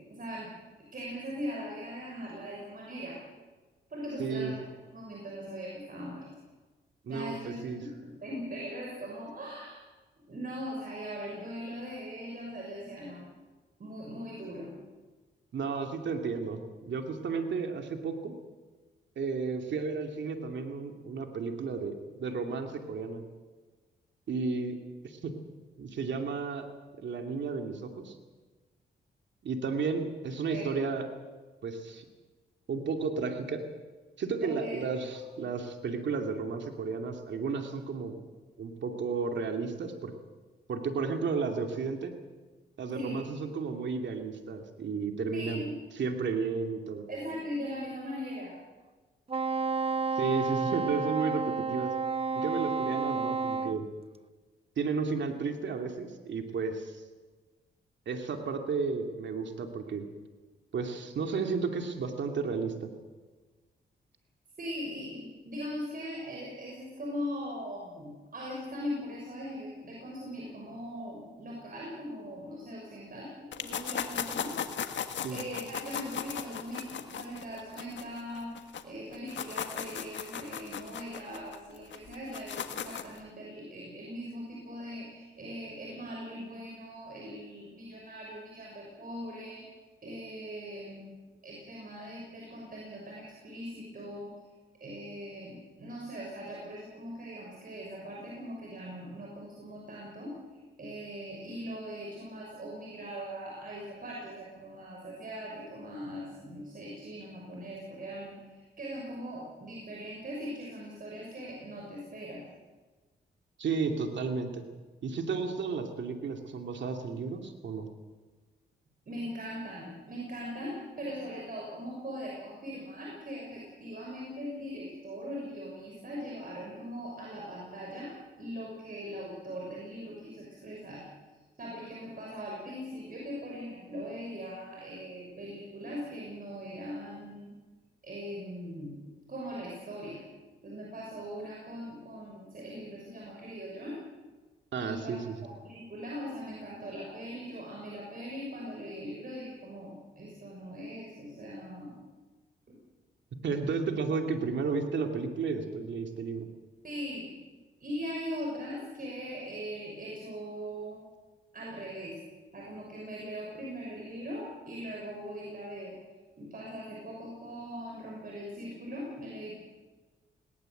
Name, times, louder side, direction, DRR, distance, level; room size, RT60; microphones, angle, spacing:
voice 1, 0.1-0.5 0.9-3.2 3.9-4.6 4.9-6.2 7.0-9.8 10.3-13.3 13.8-14.7 30.5-30.7 34.4-34.9 42.9-43.2 45.3-45.8 47.1-48.6 64.6-74.5 75.3-78.6 78.8-89.6 90.0-91.1 91.4-94.3 94.8-100.3 100.8-112.4 119.1-131.0 131.5-137.5 138.0-139.0 139.3-140.2 140.6-144.0 144.8-145.1 145.4-152.0 156.8-157.3 157.8-161.0 161.5-162.2 162.5-166.0 166.4-169.6, equal, 45° right, -2 dB, 6.2 m, -40 dB
voice 2, 4.2-4.5 7.1-7.8 15.5-18.3 19.2-21.9 22.2-23.2 24.3-24.8 25.0-25.3 25.8-26.7 27.0-28.2 29.4-31.1 31.6-32.0 32.7-33.6 34.2-38.1 38.6-40.1 40.7-42.1 42.8-45.6 46.0-47.0 50.2-51.9 52.3-53.9 54.8-57.0 58.1-60.0 60.7-62.9 75.2-75.4 113.6-114.7 115.0-117.9 144.7-145.3 153.4-156.5, right 5 dB, 70° right, 5 dB, 2.6 m, -33 dB
Wind instrument woodwind instrument, 49.3-53.8, right 4 dB, 30° right, 1.0 m, -30 dB
sound 1, 73.5-78.8 79.1-83.2, left 8 dB, 75° left, 1.6 m, -37 dB
20.0 x 18.5 x 7.9 m, 1.3 s
cardioid pair, 75°, 19 cm